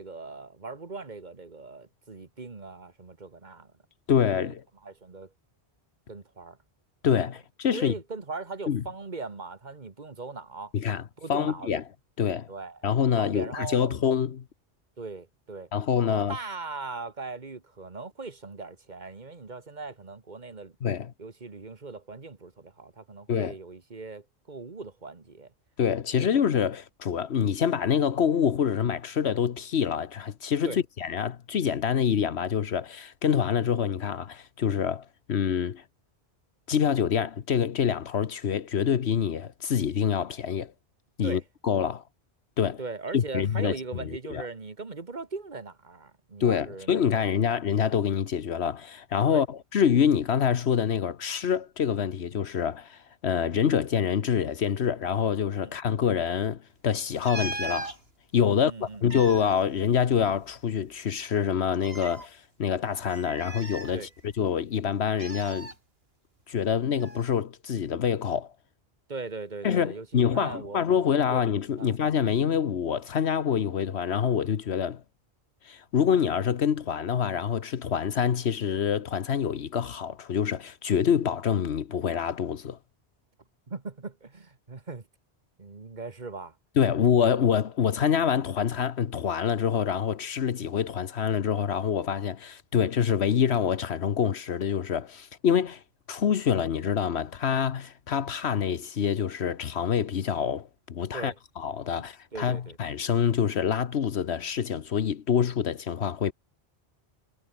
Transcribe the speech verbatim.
这个玩不转这个这个自己定啊什么这个那个的，对，还选择跟团儿。对，这是跟团儿它就方便嘛，它你不用走脑，你看方便，对对，然后呢有大交通，对对，然后呢大概率可能会省点钱，因为你知道现在可能国内的对，尤其旅行社的环境不是特别好，它可能会有一些购物的环节。对，其实就是主要你先把那个购物或者是买吃的都剔了。这其实最简单、最简单的一点吧，就是跟团了之后，你看啊，就是嗯，机票、酒店这个这两头绝绝对比你自己订要便宜，已经够了。对对，而且还有一个问题就是你根本就不知道订在哪儿。对，所以你看人家人家都给你解决了。然后至于你刚才说的那个吃这个问题，就是。呃，仁者见仁，智者见智，然后就是看个人的喜好问题了。有的可能就要人家就要出去去吃什么那个那个大餐的，然后有的其实就一般般，人家觉得那个不是自己的胃口。对对对。但是你话话说回来啊，你你发现没？因为我参加过一回团，然后我就觉得，如果你要是跟团的话，然后吃团餐，其实团餐有一个好处就是绝对保证你不会拉肚子。应该是吧？对，我我我参加完团餐团了之后，然后吃了几回团餐了之后，然后我发现，对，这是唯一让我产生共识的，就是因为出去了，你知道吗？他他怕那些就是肠胃比较不太好的，他产生就是拉肚子的事情，所以多数的情况会。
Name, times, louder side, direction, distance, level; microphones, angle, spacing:
voice 1, 0.0-3.7 4.4-4.5 4.8-5.3 6.1-6.6 7.7-10.7 11.2-11.8 12.5-12.9 13.2-14.0 15.0-15.7 16.1-20.8 21.2-25.5 26.2-26.3 30.6-30.8 41.2-41.4 42.8-47.5 49.3-49.4 55.6-55.8 58.5-59.0 63.9-64.1 69.1-71.0 71.3-71.4 71.8-72.0 83.7-85.1 85.6-86.6 101.1-101.4 101.9-102.0 102.3-102.8, right 3 dB, 45° right, 1.8 m, -39 dB
voice 2, 4.1-4.6 7.0-7.9 8.7-8.8 10.7-11.0 11.3-11.8 12.2-12.5 12.8-14.4 15.7-16.4 20.8-21.1 23.3-23.5 25.8-35.8 36.7-40.7 41.2-42.0 42.6-42.8 43.1-44.4 46.4-58.0 58.3-65.7 66.5-68.5 69.6-75.0 75.6-82.8 86.8-95.8 96.1-106.3, left 7 dB, 75° left, 1.2 m, -26 dB
sound 1, 57.2-58.0 58.9-60.6 60.8-60.9 61.7-62.3 63.4-64.4 65.2-65.8 67.0-67.2, right 2 dB, 65° right, 3.9 m, -38 dB
Cymbal, 63.0-64.4, right 3 dB, 85° right, 3.3 m, -49 dB
omnidirectional pair, 1.1 m